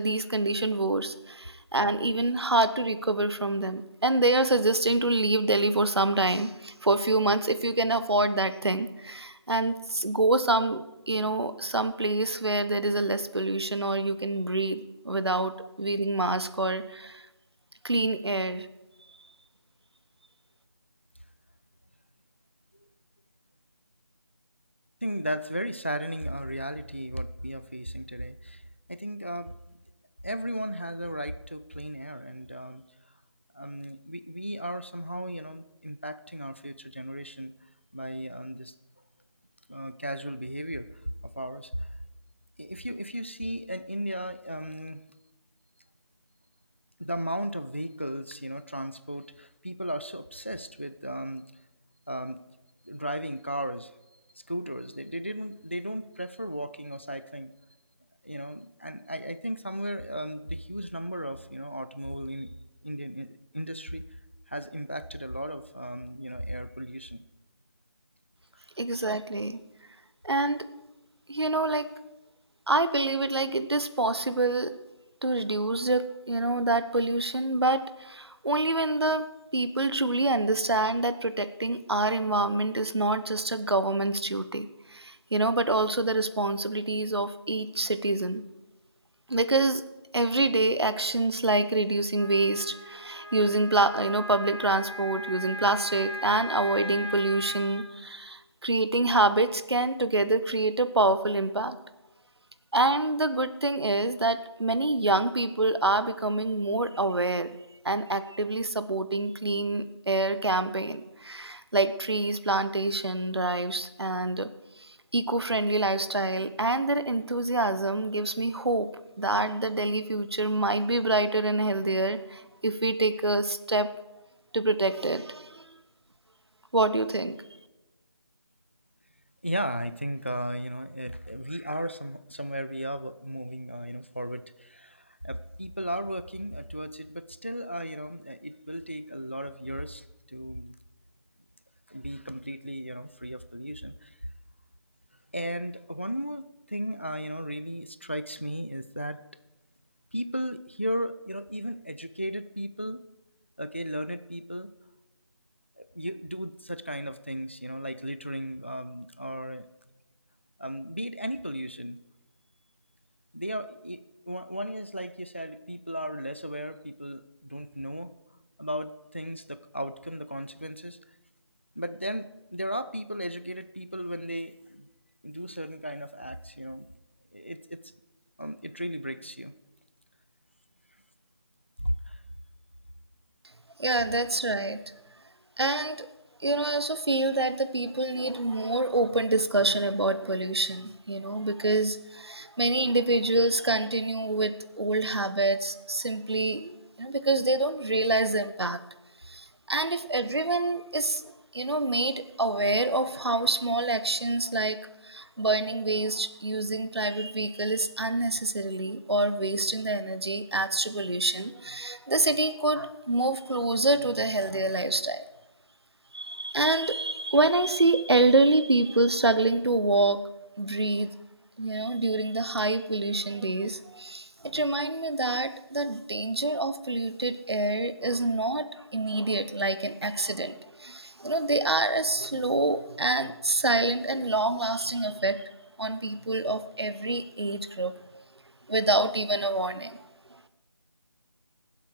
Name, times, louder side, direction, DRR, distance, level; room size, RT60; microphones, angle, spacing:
voice 1, 0.0-15.5 15.8-17.3 17.8-18.7 68.8-69.6 70.2-70.6 71.3-71.9 72.7-74.7 75.2-79.2 79.5-88.4 89.3-89.8 90.1-101.7 102.7-107.5 107.8-114.5 114.8-118.9 119.2-123.9 124.5-125.8 126.7-127.4 183.8-184.8 185.6-186.1 186.4-198.8 199.2-215.2 216.1-220.3 220.6-221.1 221.6-235.5 235.8-237.9 238.7-240.1, right 2 dB, 65° right, 12 dB, 1.0 m, -26 dB
voice 2, 25.0-28.6 28.9-29.5 30.2-32.8 33.5-37.5 37.9-38.7 39.7-40.9 41.2-41.9 42.6-45.0 47.0-51.5 52.1-52.4 52.8-53.9 54.4-57.5 58.2-62.5 62.8-64.0 64.5-67.2 129.4-140.8 141.9-144.2 145.3-149.2 150.1-153.0 153.6-154.7 155.8-159.7 160.6-162.0 163.3-168.1 168.6-171.0 171.8-174.9 175.2-176.9 177.3-177.8 178.4-179.5 181.8-182.2 199.9-200.0, equal, 25° left, 13 dB, 0.4 m, -35 dB
Wind instrument woodwind instrument, 92.2-97.9, left 1 dB, 60° left, 1.7 m, -38 dB
21.5 x 7.8 x 5.0 m, 1.0 s
figure-of-eight pair, 165°, 15 cm